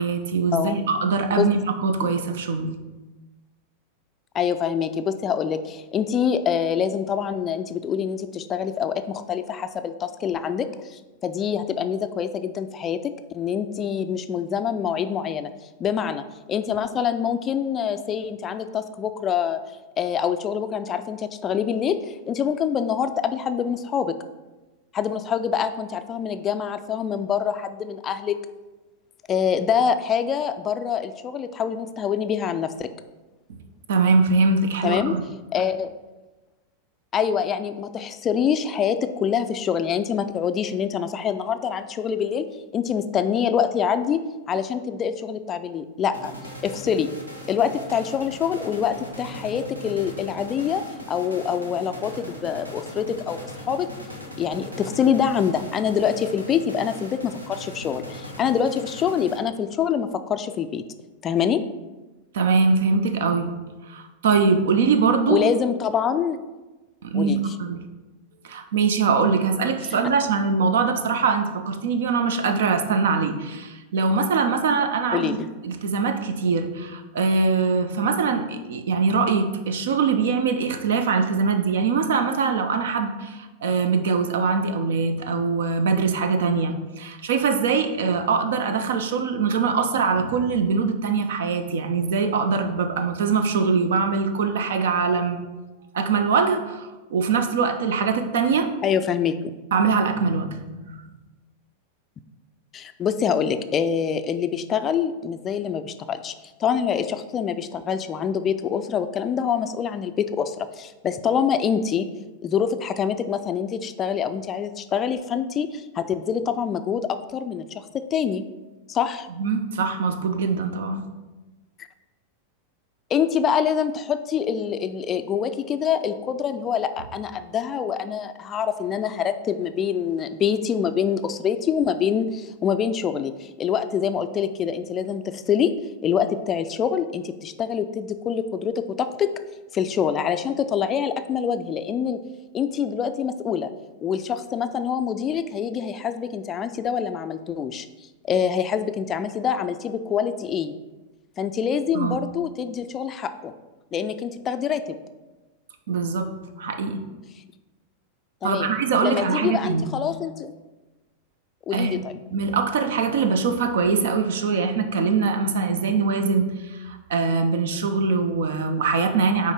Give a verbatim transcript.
حياتي، وإزاي آه. أقدر أبني بُصّي علاقات كويسة في شغلي. أيوه فاهماكِ. بُصّي هاقول لِك، أنتِ آآ لازم طبعًا أنتِ بتقولي إن أنتِ بتشتغلي في أوقات مختلفة حسب الtask اللي عندِك، فدي هتبقى ميزة كويسة جدًا في حياتِك، إن أنتِ مش ملزمة بمواعيد معيّنة، بمعنى أنتِ مثلًا ممكن say أنتِ عندِك task بُكرة آآ أو الشغل بُكرة أنتِ عارفة أنتِ هتشتغليه بالليل، أنتِ ممكن بالنهار تقابلي حد من أصحابِك، حد من أصحابِك بقى كنتِ عارفاهم من الجامعة، عارفاهم من برّه، حد من أهلِك، آآ ده حاجة برّه الشغل تحاولي إن أنتِ تهوّني بيها عن نَفْسِك. تمام فهمتِك، حلو تمام؟ أوي. آآ أيوه، يعني ما تحصريش حياتِك كلّها في الشغل، يعني أنتِ ما تقعديش إن أنتِ أنا صاحية النهارده أنا عندي شغل بالليل، أنتِ مستنية الوقت يعدّي علشان تبدئي الشغل بتاع بالليل، لأ، افصلي، الوقت بتاع الشغل شغل، والوقت بتاع حياتِك ال العادية أو أو علاقاتِك ب بأسرتِك أو بصحابِك، يعني تفصلي ده عن ده، أنا دلوقتي في البيت يبقى أنا في البيت ما افكّرش في شغل، أنا دلوقتي في الشغل يبقى أنا في الشغل ما افكّرش في البيت، فاهماني؟ تمام فهمتِك أوي. طيب قولي لي برضه ولازم طبعًا قولي لي. اتفضلي. ماشي هاقول لِك، هاسألِك السؤال ده عشان الموضوع ده بصراحة أنتِ فكّرتيني بيه وأنا مش قادرة أستنى عليه. لو مثلًا، مثلًا أنا قولي عندي لي. التزامات كتير، آآ فمثلًا أ يعني رأيِك الشغل بيعمل إيه اختلاف عن الالتزامات دي؟ يعني مثلًا، مثلًا لو أنا حد آآ متجوّز أو عندي أولاد أو بادرس حاجة تانية، شايفة إزاي آآ أقدر أدخّل الشغل من غير ما يأثّر على كل البنود التانية في حياتي؟ يعني إزاي أقدر بابقى ملتزمة في شغلي وباعمل كل حاجة على م أكمل وجه، وفي نفس الوقت الحاجات التانية أيوه فاهماكِ. باعملها على أكمل وجه؟ بُصّي هاقول لِك، آآ اللي بيشتغل مش زي اللي ما بيشتغلش، طبعًا ال الشخص اللي ما بيشتغلش وعنده بيت وأسرة والكلام ده هو مسؤول عن البيت وأسرة، بس طالما أنتِ ظروفِك حكمتِك مثلًا إن أنتِ تشتغلي أو أنتِ عايزة تشتغلي، فأنتِ هتبذلي طبعًا مجهود أكتر من الشخص التاني، صح؟ اهم، صح مضبوط جدًا طبعًا. أنتِ بقى لازم تحطّي ال ال جواكِ كده القدرة اللي هو لأ، أنا قدّها وأنا هاعرف إن أنا هارتّب ما بين بيتي وما بين أسرتي وما بين وما بين شغلي، الوقت زي ما قُلت لِك كده أنتِ لازم تفصلي، الوقت بتاع الشغل أنتِ بتشتغلي وبتدّي كل قدرتِك وطاقتِك في الشغل علشان تطلّعيه على أكمل وجه، لإن ال أنتِ دلوقتي مسؤولة والشخص مثلًا هو مديرِك هييجي هيحاسبِك أنتِ عملتِ ده والّا ما عملتوش، آآ هيحاسبِك أنتِ عملتِ ده عملتيه بquality إيه. فأنتِ لازم آه. برضه تدّي الشغل حقّه، لإنِّك أنتِ بتاخدي راتب. بالضبط، حقيقي. طَب أنا تمام، عايزة أقول لِك لمّا على تيجي حاجة بقى أنتِ تاني. خلاص أنتِ قولي لي آآ طيب. من أكتر الحاجات اللي باشوفها كويسة أوي في الشغل، يعني إحنا اتكلّمنا مثلًا إزاي نوازن آآ بين الشغل و وحياتنا يعني ع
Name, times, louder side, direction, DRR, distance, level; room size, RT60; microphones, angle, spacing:
voice 1, 0.0-2.8 33.5-33.6 33.9-35.2 62.3-63.6 63.9-65.4 67.0-67.8 68.4-75.4 75.6-95.4 95.9-98.7 99.7-101.0 119.4-121.1 151.9-152.2 155.9-156.3 156.6-157.0 158.4-160.0 161.7-162.0 162.3-169.5, right 5 dB, 60° right, 9 dB, 0.5 m, -22 dB
voice 2, 4.3-15.5 15.8-19.6 20.0-24.1 24.9-28.4 29.3-32.9 34.8-35.1 35.5-35.9 37.1-42.4 42.7-44.2 44.5-46.3 46.6-47.1 47.5-50.8 51.1-53.4 53.7-53.9 54.4-60.8 61.2-61.6 65.3-66.4 67.1-67.4 69.9-70.0 75.1-75.5 98.8-99.3 102.7-106.3 106.6-112.1 112.4-118.4 118.9-119.3 123.1-135.7 136.0-139.3 139.7-142.2 142.5-143.7 144.0-147.9 148.3-150.7 151.4-153.5 153.9-155.0 158.4-158.7 159.0-160.5 161.7-162.1, left 8 dB, 25° left, 10 dB, 0.3 m, -25 dB
sound 1, 46.1-59.8, equal, 85° right, 0.9 m, -39 dB
9.2 x 3.2 x 3.6 m, 1.2 s
figure-of-eight pair, 90°, 0 cm